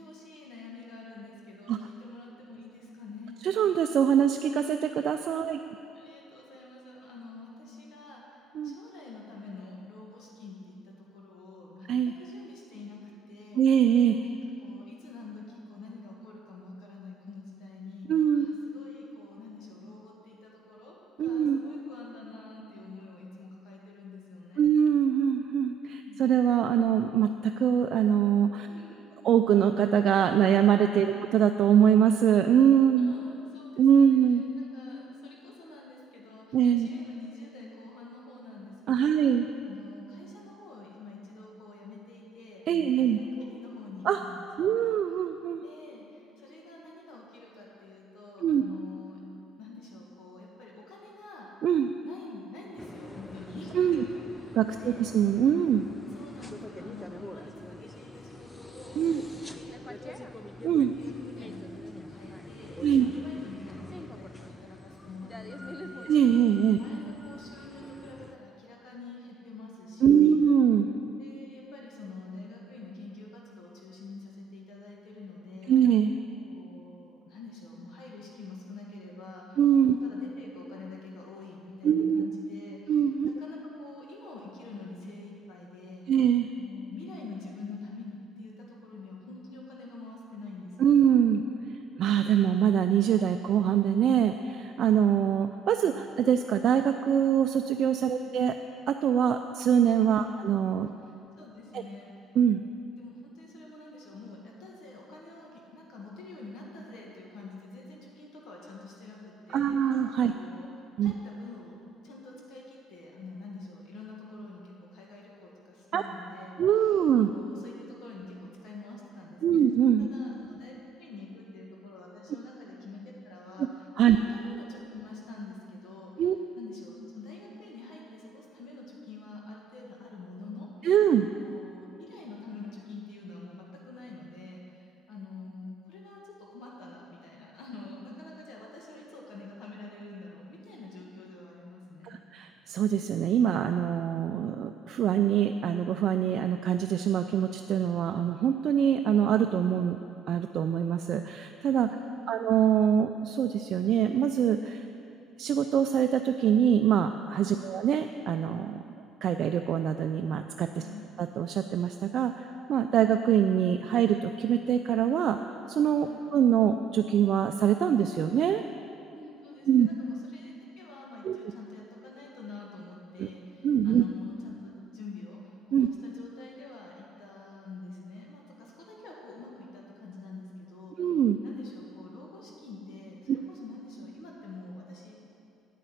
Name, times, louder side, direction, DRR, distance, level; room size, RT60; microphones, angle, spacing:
voice 1, 0.0-3.4 5.4-11.9 12.2-13.0 13.3-13.6 14.2-18.1 18.4-24.8 26.1-26.2 28.7-29.3 31.0-31.4 33.0-34.2 34.6-39.3 39.6-44.8 45.6-49.2 49.6-51.5 52.0-55.1 56.1-60.7 61.0-66.1 66.7-70.4 71.2-75.8 76.4-83.0 83.2-86.1 86.6-90.9 98.1-98.3 100.2-100.4 101.4-102.1 102.9-110.7 111.0-111.8 112.0-117.0 117.3-119.7 120.0-123.7 124.0-126.2 126.6-130.7 131.4-142.2 151.8-152.3 157.4-157.6 160.7-161.1 166.0-166.2 169.1-181.2 181.4-185.2, left 3 dB, 70° left, -2 dB, 1.7 m, -46 dB
voice 2, 3.4-5.6 8.5-8.8 11.9-12.1 13.5-14.2 18.1-18.5 21.2-21.6 24.6-28.7 29.2-33.1 33.8-34.4 36.5-36.9 38.9-39.5 42.7-43.2 44.0-44.2 44.6-45.6 48.4-48.6 51.6-51.9 53.7-54.0 54.5-55.9 59.0-59.2 60.6-60.9 62.8-63.1 66.1-66.8 70.0-70.9 75.7-76.1 79.6-80.0 81.8-82.3 82.9-83.3 86.1-86.5 90.8-91.4 92.0-94.3 94.8-98.5 98.9-100.9 102.4-102.6 109.5-110.3 111.0-111.1 115.9-116.0 116.6-117.3 119.4-120.1 124.0-124.2 126.2-126.4 130.8-131.3 142.0-150.0 150.3-151.9 152.3-154.8 155.4-158.8 159.2-160.7 161.2-165.4 165.7-168.6 169.7-169.9 171.2-171.4 173.2-173.3 173.6-174.1 175.7-175.9 181.0-181.4 183.3-183.4, right 9 dB, 60° right, 6 dB, 0.3 m, -24 dB
sound 1, 52.8-68.3, left 1 dB, 10° left, 0.5 m, -45 dB
9.2 x 5.6 x 7.9 m, 2.7 s
supercardioid pair, 90°, 0 cm